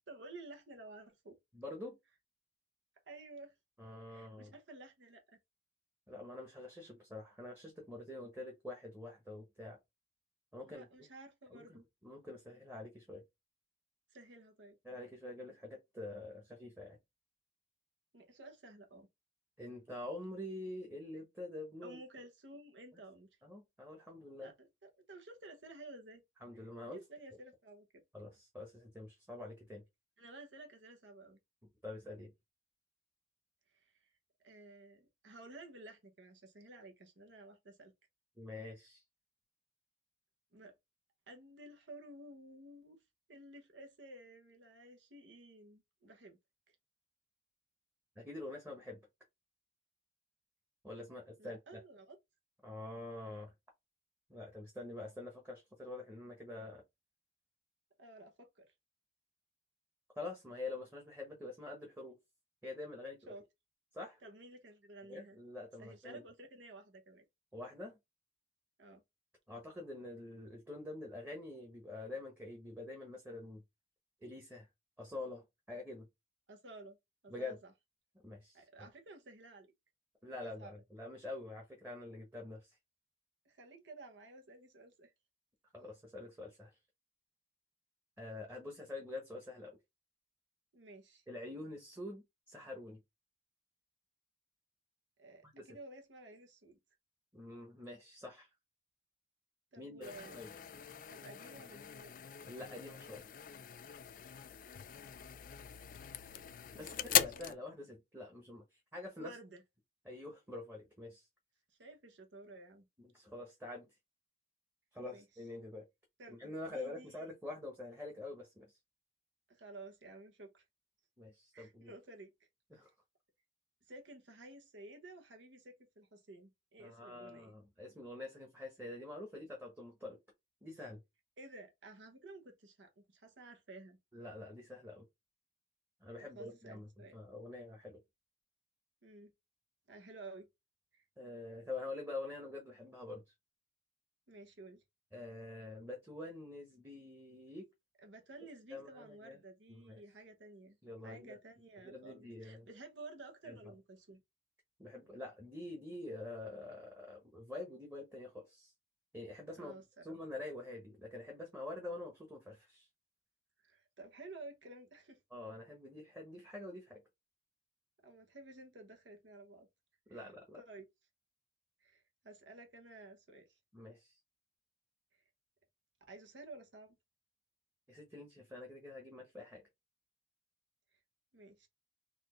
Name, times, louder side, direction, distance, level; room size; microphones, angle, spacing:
voice 1, 0.1-1.4 3.1-3.5 4.1-5.4 10.6-11.8 14.1-14.8 18.1-19.1 21.8-23.3 24.4-26.2 26.5-28.0 30.2-31.4 33.7-34.1 34.4-37.9 40.5-40.8 41.3-43.0 43.3-46.4 46.7-46.8 51.4-52.2 58.0-58.7 63.3-63.4 64.2-65.4 65.8-67.3 68.8-69.0 76.5-77.0 77.2-77.7 78.5-79.7 80.3-80.7 83.4-85.1 90.7-91.2 95.2-96.8 99.7-100.4 101.1-102.1 105.9-107.5 109.2-109.6 111.7-112.9 115.1-115.2 116.2-116.4 116.7-117.2 119.5-120.6 121.5-122.3 123.9-127.5 131.4-134.0 136.3-137.2 139.0-139.3 139.9-140.5 140.9-141.0 144.3-144.8 148.0-150.8 151.0-154.2 159.5-160.2 163.6-165.2 168.0-169.7 170.1-170.3 170.6-170.8 171.8-173.6 175.1-175.2 176.1-177.0 181.3-181.7, right 2 dB, 90° right, 0.9 m, -53 dB
voice 2, 1.5-2.0 3.8-4.5 6.1-9.8 10.5-10.9 11.5-13.2 14.8-17.0 19.6-22.0 22.9-23.0 23.4-24.5 26.4-27.0 28.1-29.8 31.8-32.3 38.4-39.0 48.2-49.0 50.8-51.6 52.6-53.5 54.3-56.8 60.2-62.1 62.6-63.3 63.9-64.2 65.1-66.2 67.5-68.0 69.5-73.6 74.2-74.7 75.0-76.1 77.3-77.6 78.2-78.9 80.2-82.8 85.7-86.7 88.2-89.8 91.3-93.0 95.4-95.7 97.3-98.5 99.8-100.5 102.5-103.3 106.7-109.3 110.0-111.3 113.0-113.9 114.9-115.9 116.3-118.8 121.2-121.9 122.7-122.9 126.8-130.2 130.6-131.0 134.1-135.0 136.0-136.9 137.1-138.0 141.2-143.3 145.1-147.7 148.7-149.4 149.7-150.0 150.8-151.4 151.8-152.7 153.4-153.7 154.8-158.7 159.1-159.7 160.0-162.9 165.3-167.0 170.1-170.6 173.7-174.2 177.9-179.6, left 2 dB, 10° right, 1.0 m, -46 dB
sound 1, 100.0-107.5, left 11 dB, 50° left, 0.3 m, -39 dB
4.2 x 2.6 x 3.0 m
head